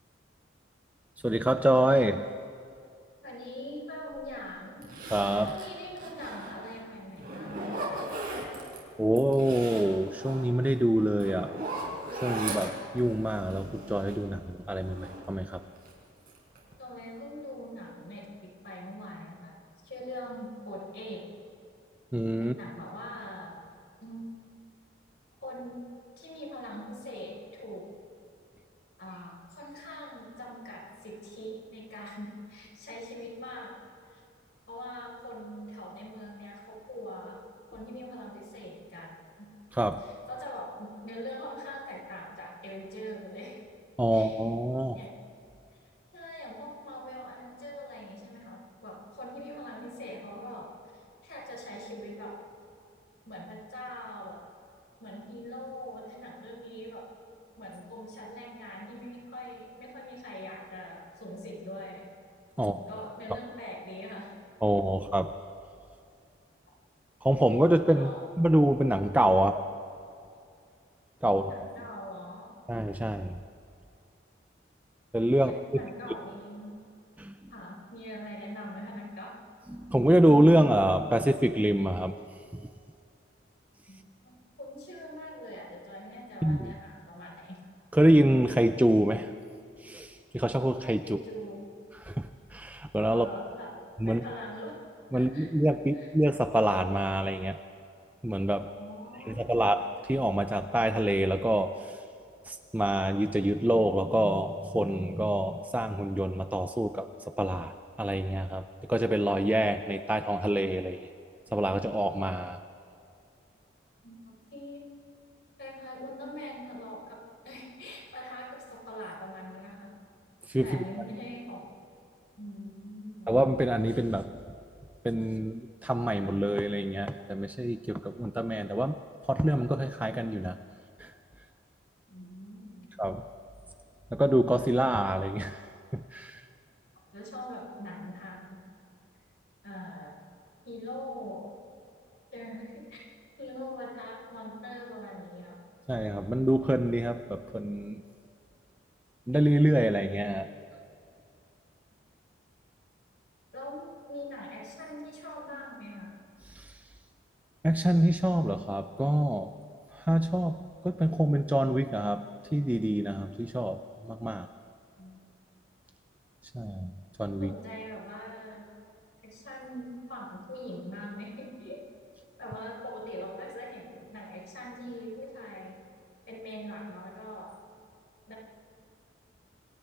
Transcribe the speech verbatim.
สวัสดีครับจอยสวัสดีเป้าคุณหยางครับช่วงนี้ได้ดูหนังอะไรใหม่ๆบ้างไหมโอ้ช่วงนี้ไม่ได้ดูเลยอ่ะช่วงนี้แบบยุ่งมากแล้วคุณจอยให้ดูหนังอะไรใหม่ๆทำไมครับจอยเพิ่งดูหนังเน็ตฟลิกไปเมื่อวานนะคะชื่อเรื่องโค้ดเอทอืเป็นหนังมแบบว่าอืมคนที่มีพลังพิเศษถูกอ่าค่อนข้างจำกัดสิทธิในการใช้ชีวิตมาก เพราะว่าคนแถวในเมืองเนี้ยเขากลัวคนที่มีพลังพิเศษกันครับก็จะแบบเนื้อเรื่องค่อนข้างแตกต่างจากเอเวนเจอร์เลยอ๋อเนี่ยใช่อย่างพวกมาเวลอเวนเจอร์อะไรอย่างงี้ใช่ไหมคะแบบคนที่มีพลังพิเศษเขาก็แทบจะใช้ชีวิตแบบเหมือนพระเจ้าแบบเหมือนฮีโร่ในหนังเรื่องนี้แบบเหมือนกรมชั้นแรงงานที่ไม่ค่อยไม่ค่อยมีใครอยากจะสูงสิงด้วยอ๋อก็ในครับเรื่องแปลกดีค่ะโอ้ครับของผมก็จะเป็นแล้ว มาดูเป็นหนังเก่าอ่ะเก่าหนังเก่าเหรอใช่ใช่เป็นเรื่องหนังเก่านี้ค่ะมีอะไรแนะนำไหมคะหนังเก่าผมก็จะดูเรื่องเอ่อ Pacific Rim อะครับคุ้นชื่อมากเลยอ่ะแต่จอยไม่แน่ใจว่าเนื้อหาประมาณไหนเคยได้ยินไคจูไหมที่เขาชอบพูดไคจู ไคจูเวลาเราเหรอแบบเหมือน เป็นพลังหรือมันเรียกปิเรียกสัตว์ประหลาดมาอะไรเงี้ยเหมือนแบบอ๋อเป็นสัตว์ประหลาดที่ออกมาจากใต้ทะเลแล้วก็มายึดจะยึดโลกแล้วก็คนก็สร้างหุ่นยนต์มาต่อสู้กับสัตว์ประหลาดอะไรเงี้ยครับแล้วก็จะเป็นรอยแยกในใต้ท้องทะเลอะไรเงี้ยสัตว์ประหลาดก็จะออกมาที่คล้ายๆอุลตร้าแมนทะเลาะกับปะทะกับสัตว์ประหลาดประมาณนี้นะคะแต่อันนี้ฟิลฟิลไม่ได้ออกอืมแต่ว่ามันเป็นอันนี้เป็นแบบเป็นทำใหม่หมดเลยอะไรเงี้ยแต่ไม่ใช่เกี่ยวกับอุลตร้าแมนแต่ว่าพล็อตเรื่องมันก็คล้ายๆกันอยู่นะอืมครับแล้วก็ดูก็อดซิลล่าอะไรเงี้ย แล้วชอบแบบหนังทางเอ่อฮีโร่เจอฮีโร่ปะทะมอนสเตอร์ประมาณนี้ครับ ใช่ครับมันดูเพลินดีครับแบบเพลินได้เรื่อยๆอะไรเงี้ยฮะแล้วมีหนังแอคชั่นที่ชอบบ้างไหมคะแอคชั่นที่ชอบเหรอครับก็ถ้าชอบก็เป็นคงเป็นจอห์นวิกอะครับที่ดีๆนะครับที่ชอบมากๆใช่จอห์นวิกสนใจแบบว่าแอคชั่นฝั่งผู้หญิงมากไหมแต่ว่าปกติเราก็จะเห็นหนังแอคชั่นที่ผู้ชายเป็นเมนหลักเนาะแล้วก็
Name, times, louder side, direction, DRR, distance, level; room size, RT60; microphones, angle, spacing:
voice 1, 1.2-2.2 5.1-5.5 9.0-11.6 12.1-15.6 22.1-22.5 39.7-40.1 44.0-45.0 62.6-62.8 64.6-65.3 67.2-69.6 71.2-71.5 72.7-73.4 75.1-75.8 77.2-77.3 79.7-82.1 82.5-82.6 86.4-86.7 87.9-89.3 89.8-91.2 91.9-93.3 94.0-94.2 95.1-97.6 98.2-98.7 99.3-102.0 102.5-107.1 107.4-107.7 108.0-108.6 108.9-111.1 111.5-112.6 120.5-120.8 123.3-124.3 125.0-129.0 129.2-130.6 131.0-131.1 133.0-133.2 134.1-135.6 135.9-136.4 145.9-148.0 149.3-150.5 156.5-156.7 157.6-159.5 159.9-162.3 162.5-164.5 166.5-166.9 167.2-167.5, right 1 dB, 10° right, 8 dB, 0.4 m, -26 dB
voice 2, 3.2-4.8 5.4-8.0 16.8-19.6 19.8-21.3 22.4-23.7 24.0-24.5 25.4-25.8 26.2-27.9 29.0-33.8 34.1-34.2 34.7-37.4 37.7-39.5 40.3-43.6 44.1-44.4 44.9-45.2 46.1-52.4 53.3-54.4 55.0-57.1 57.6-62.1 62.6-64.3 64.7-64.8 67.9-68.2 69.4-69.5 71.3-72.6 75.4-76.8 77.5-79.4 83.9-87.6 91.0-91.7 93.1-93.7 94.0-94.7 95.1-95.5 96.0-96.1 98.7-99.7 114.0-114.8 115.6-119.9 120.6-121.7 122.4-123.4 132.1-132.9 137.1-138.6 139.6-140.2 140.7-141.5 142.3-143.0 143.4-145.6 153.5-156.1 165.0-165.3 167.4-168.7 169.2-171.9 172.4-175.8 176.3-177.5 178.3-178.4, left 1 dB, 60° left, -2 dB, 5.2 m, -42 dB
Zipper (clothing), 4.2-4.3 4.8-6.8 7.2-8.8 9.1-14.3 14.7-15.9 16.3-16.7 17.1-17.2, right 2 dB, 50° right, 4.6 m, -38 dB
29.0 x 26.0 x 3.6 m, 2.5 s
head